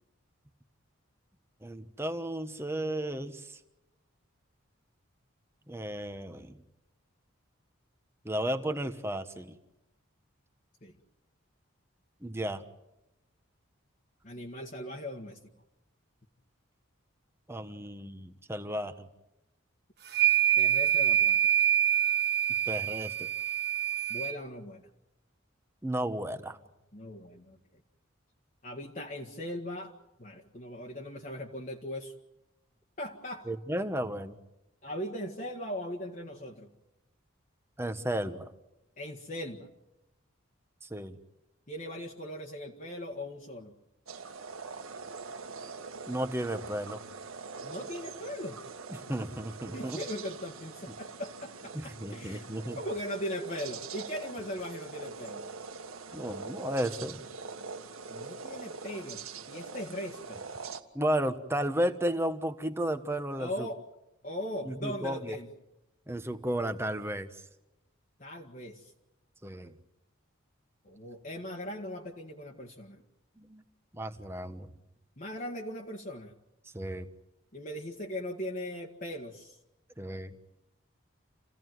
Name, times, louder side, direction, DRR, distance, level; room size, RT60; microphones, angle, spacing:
voice 1, 1.6-3.6 5.7-6.6 8.2-9.6 12.2-12.6 17.5-19.1 22.7-23.3 25.8-26.6 33.5-34.4 37.8-38.5 40.8-41.2 46.1-47.0 48.9-50.0 50.9-51.0 51.7-52.8 56.1-57.2 60.9-63.7 64.6-65.4 66.1-67.4 69.4-69.7 73.4-73.6 73.9-74.7 76.7-77.1 80.0-80.3, right 1 dB, 10° right, 8 dB, 1.2 m, -33 dB
voice 2, 14.2-15.4 20.6-21.4 24.1-24.9 26.9-27.6 28.6-29.9 30.2-32.1 33.0-33.5 34.8-36.7 39.0-39.7 41.7-43.7 47.6-48.6 49.7-51.6 51.8-52.5 52.7-55.5 58.1-59.2 59.5-60.4 63.4-63.8 64.2-65.5 68.2-68.9 70.8-73.0 75.2-76.3 77.5-79.6, left 1 dB, 35° left, -1 dB, 1.7 m, -39 dB
sound 1, 20.1-24.3, right 10 dB, 50° right, 1.3 m, -26 dB
sound 2, 44.1-60.8, right 4 dB, 85° right, 1.7 m, -43 dB
28.5 x 16.5 x 9.4 m, 0.94 s
head